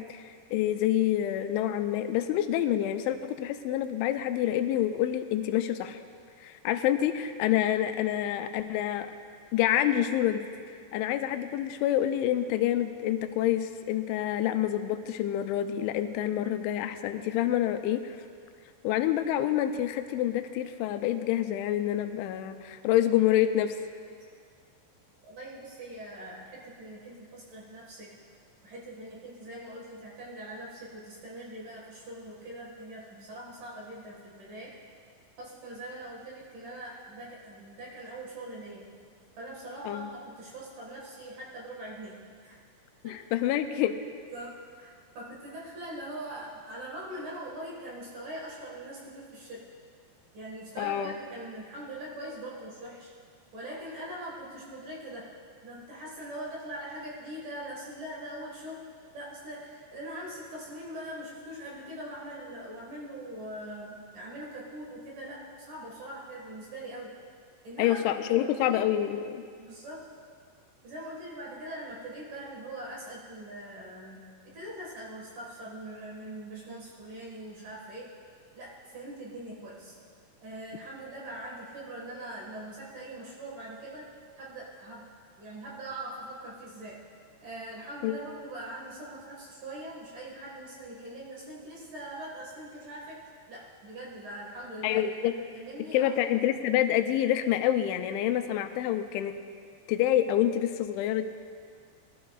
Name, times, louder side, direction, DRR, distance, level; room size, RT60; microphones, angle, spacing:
voice 1, 0.0-6.0 6.4-9.1 9.5-10.4 10.9-18.2 18.8-23.8 39.9-40.1 43.0-44.0 50.8-51.2 67.8-69.4 88.0-88.1 94.8-95.3 95.9-99.3 99.9-101.2, left 12 dB, 90° left, 8 dB, 2.9 m, -27 dB
voice 2, 25.2-28.2 28.6-34.8 35.4-38.9 39.4-42.6 43.0-43.2 44.3-49.7 50.3-53.1 53.5-55.3 55.6-67.2 67.6-68.0 68.3-68.8 69.6-70.1 70.8-74.3 74.5-78.1 78.6-80.0 80.4-85.1 85.4-87.0 87.4-93.2 93.5-95.0 95.5-96.1, right 1 dB, 55° right, -4 dB, 2.7 m, -42 dB
20.5 x 12.5 x 2.3 m, 2.1 s
omnidirectional pair, 5.2 m